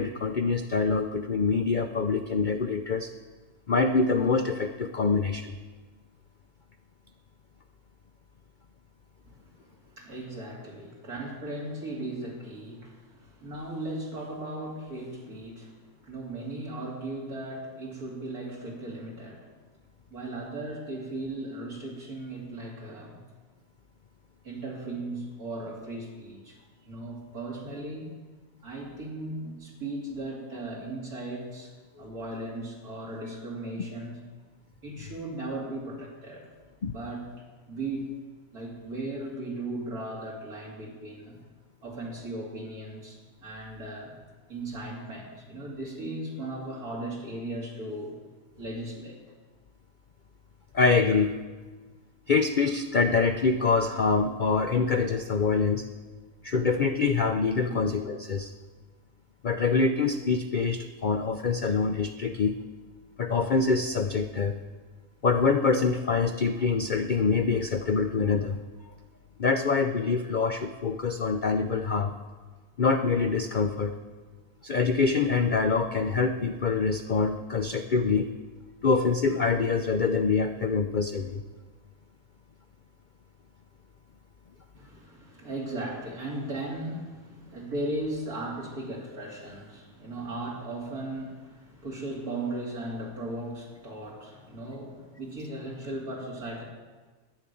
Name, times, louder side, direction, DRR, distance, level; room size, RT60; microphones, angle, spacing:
voice 1, 0.0-3.1 3.7-5.5 36.8-36.9 50.7-51.3 52.3-55.8 56.4-58.5 59.4-62.5 63.2-64.5 65.2-68.6 69.4-72.1 72.8-73.9 74.6-78.3 78.8-81.4, left 4 dB, 65° left, 7 dB, 0.4 m, -25 dB
voice 2, 9.2-19.5 20.1-23.2 24.4-26.6 26.9-28.2 28.6-34.2 34.8-36.5 36.9-38.1 38.5-41.4 41.8-44.2 44.5-48.2 48.6-49.2 57.7-57.9 84.7-96.6, right 2 dB, 75° right, -3 dB, 3.6 m, -37 dB
10.5 x 10.5 x 8.5 m, 1.4 s
omnidirectional pair, 1.6 m